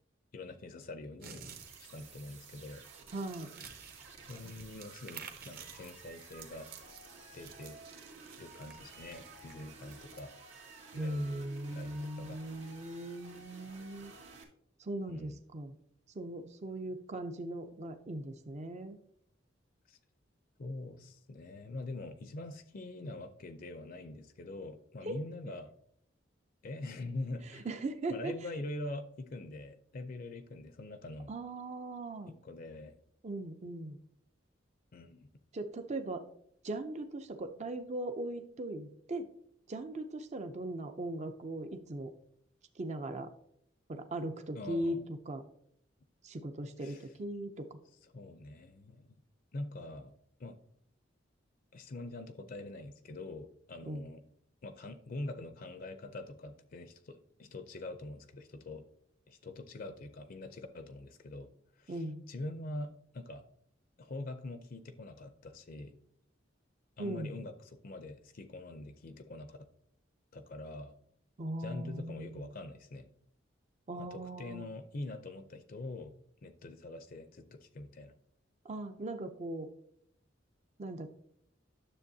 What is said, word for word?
いろんな人に刺さるようになると思うんですけど、はい、そういうすごいなんか繊細性が出てる感じですね。リズム感とかメロディーラインとかが。そうなんですか。うん、そうそういう感じのがいいんですね。そうですね。まあでも一番好きなわけではないんですけど、まあ、みんながえまあライブはいろいろ行くんで、ライブいろいろ行くんで、その中の一個で、うんうんうん、じゃあ例えばジャンルとしたらライブは置いといて、ジャンルとしたらどんな音楽をいつも聴きながらほら歩くときとか仕事してるときとか。そうね。なんかまあ質問にちゃんと答えれないんですけど、あの、うんまあ、かん音楽の考え方とかって人と人と違うと思うんですけど、人と人と違うというかみんな違うと思うんですけど、うん、自分はなんか邦楽も聴いてこなかったし、あんまり音楽そこまで好き好んで聴いてこなかったから、うん、ジャンルとかもよく分かんないですね。まあ、特定のいいなと思った人をネットで探してずっと聴くみたいな。ああ、なんかこうなんだ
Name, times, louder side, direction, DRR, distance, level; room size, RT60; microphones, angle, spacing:
voice 1, 0.3-1.5 1.8-2.8 4.3-6.7 7.3-7.8 8.4-10.3 10.9-12.4 15.1-15.4 19.9-20.0 20.6-25.7 26.6-27.7 28.1-31.3 32.3-33.0 34.9-35.3 44.6-45.0 46.8-47.1 48.0-49.1 49.5-50.1 50.4-50.6 51.7-54.2 54.6-58.9 59.3-63.4 64.0-66.0 67.0-69.6 70.3-70.9 71.6-73.1 74.0-76.1 76.4-78.1, left 2 dB, 45° left, 9 dB, 0.5 m, -44 dB
sound 1, 1.2-10.2, right 6 dB, 50° right, 1.0 m, -52 dB
sound 2, 1.5-14.4, right 4 dB, 90° right, 2.0 m, -54 dB
voice 2, 3.1-3.5 10.9-14.1 14.8-15.8 16.1-19.0 25.0-25.2 27.4-28.3 31.3-32.3 33.2-34.0 35.5-36.2 36.6-39.3 39.7-42.1 42.8-43.3 43.9-45.0 45.3-45.4 46.2-47.8 53.8-54.1 61.9-62.2 67.0-67.3 71.4-72.4 73.9-74.7 78.6-79.7 80.8-81.1, right 1 dB, 35° right, 7 dB, 0.5 m, -39 dB
9.9 x 6.9 x 2.7 m, 0.69 s
head